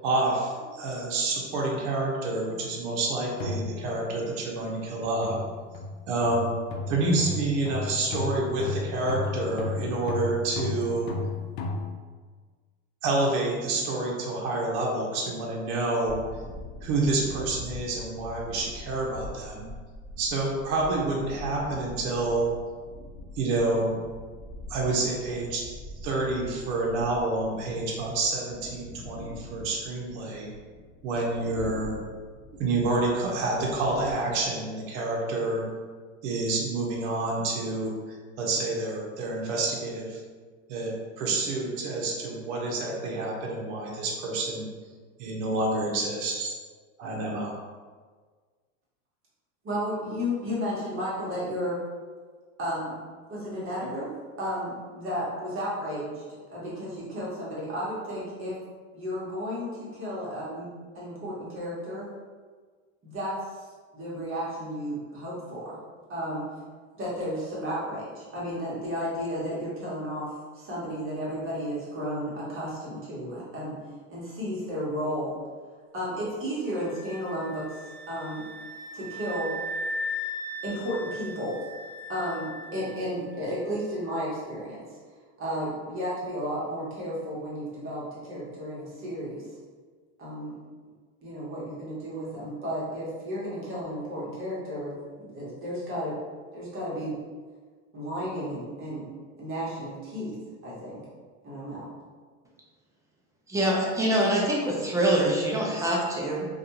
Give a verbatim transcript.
off a supporting character, which is most likely the character that you're going to kill off. Um, there needs to be enough story with the character in order to elevate the story to a higher level, because we want to know who this person is and why we should care about them. So it probably wouldn't happen until, you know, I would say page thirty for a novel and page about seventeen, twenty for a screenplay, when you're when you've already had the call to action and the character is moving on to, let's say, their their investigative uh, pursuit as to what exactly happened and why this person uh, no longer exists. And I'm out. Well, you you mentioned, Michael, that you're um, was it an editor um, that was outraged uh, because you killed somebody. I would think if you're going to kill a, an important character, that's the reaction you hope for. Um, that there's some outrage. I mean, the the idea that you're killing off somebody that everybody has grown accustomed to and and sees their role. Um, it's easier in standalone books um, to kill important people. Um, in, in at least in my experience, uh, you have to be a lot more careful when you've developed a character in a series. Um, you know what you're going to do with them. But if you're going to kill an important character, th- there's got to there's got to be whining and, and gnashing of teeth, I think. And I'm out. Yeah, you know, and I think with thrillers, you don't have to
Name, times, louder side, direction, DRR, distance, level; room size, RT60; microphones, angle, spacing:
voice 1, 0.0-5.4 6.1-6.5 6.9-11.2 13.0-16.3 16.8-19.7 20.2-22.5 23.4-24.0 24.7-25.8 26.0-30.5 31.0-32.0 32.6-35.7 36.2-38.0 38.4-40.2 40.7-44.7 45.2-46.5 47.0-47.5, right 2 dB, 60° right, -2 dB, 0.7 m, -28 dB
sound 1, 2.5-2.7 3.4-4.3 5.2-11.9, left 4 dB, 80° left, 0.6 m, -34 dB
sound 2, 16.0-34.5, left 2 dB, 40° left, 0.6 m, -44 dB
voice 2, 49.6-51.8 52.6-52.9 53.3-54.1 54.4-56.2 56.5-58.6 58.9-60.7 60.9-62.1 63.0-63.7 63.9-65.8 66.1-66.5 66.9-73.8 74.1-75.3 75.9-78.4 78.9-79.5 80.6-81.6 82.1-84.8 85.4-89.4 90.2-90.5 91.2-96.1 96.5-97.1 97.9-99.1 99.4-100.3 100.6-101.0 101.4-101.9, equal, 30° right, -7 dB, 1.1 m, -33 dB
sound 3, 76.7-83.5, left 1 dB, 20° left, 1.0 m, -37 dB
voice 3, 103.5-106.5, right 1 dB, 10° right, -3 dB, 0.3 m, -25 dB
2.4 x 2.3 x 2.9 m, 1.5 s
supercardioid pair, 110°, 39 cm